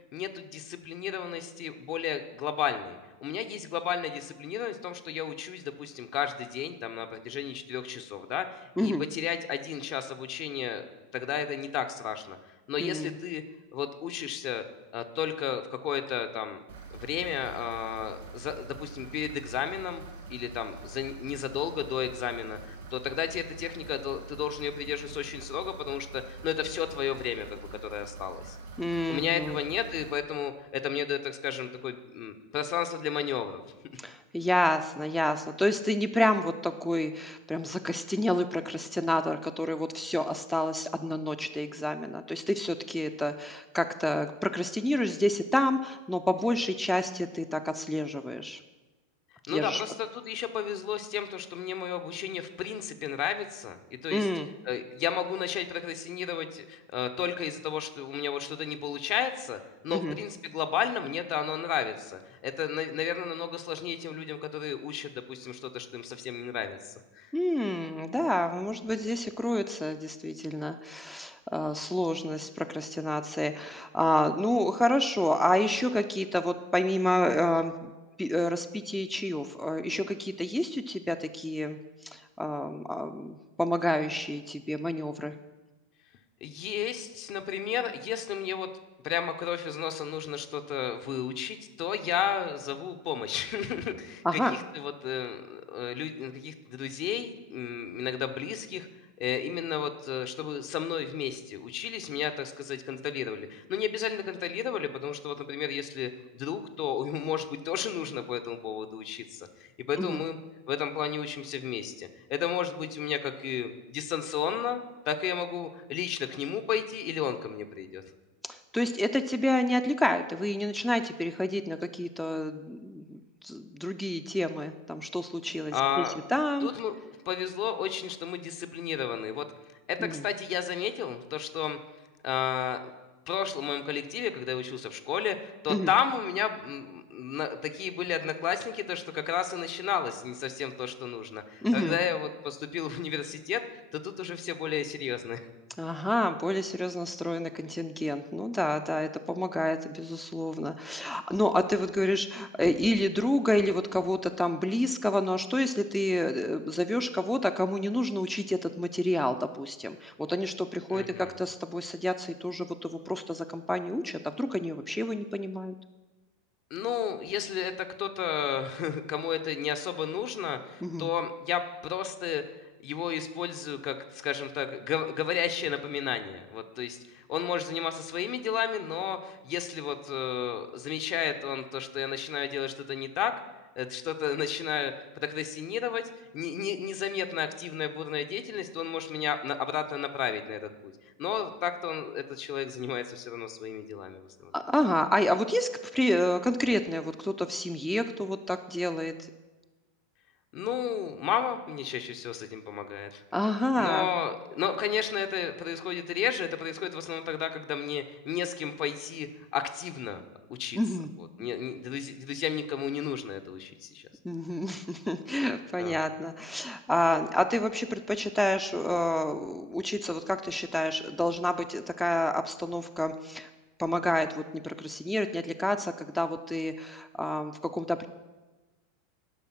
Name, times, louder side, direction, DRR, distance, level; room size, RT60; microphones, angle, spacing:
voice 1, 0.1-10.8 11.1-12.4 12.7-13.4 13.7-14.6 14.9-16.6 16.9-20.0 20.3-28.6 29.1-33.6 49.5-54.3 54.7-67.3 86.4-88.7 89.0-98.9 99.2-110.4 110.7-118.0 125.7-126.2 126.6-126.9 127.3-129.5 129.9-131.8 132.2-132.8 133.3-143.6 143.9-145.4 160.9-161.3 166.7-172.4 172.8-183.3 183.8-186.0 186.3-190.9 191.2-194.5 200.5-203.2 203.8-210.2 210.5-210.8 211.2-214.1 215.8-216.0, left 9 dB, 50° left, 7 dB, 0.8 m, -33 dB
voice 2, 12.8-13.1 28.8-29.6 34.0-48.6 49.5-49.8 54.1-54.5 59.9-60.2 67.3-77.9 78.2-85.3 94.2-94.5 110.0-110.2 118.5-126.0 126.3-126.7 130.0-130.2 135.7-135.9 141.6-142.0 145.8-165.8 170.8-171.1 194.5-199.3 203.3-204.1 210.7-211.1 214.2-223.5 223.8-228.1, left 1 dB, 5° left, 7 dB, 0.5 m, -29 dB
sound 1, 16.7-30.1, right 3 dB, 75° right, 2.8 m, -44 dB
11.0 x 5.5 x 5.9 m, 1.2 s
hypercardioid pair, 90°, 0 cm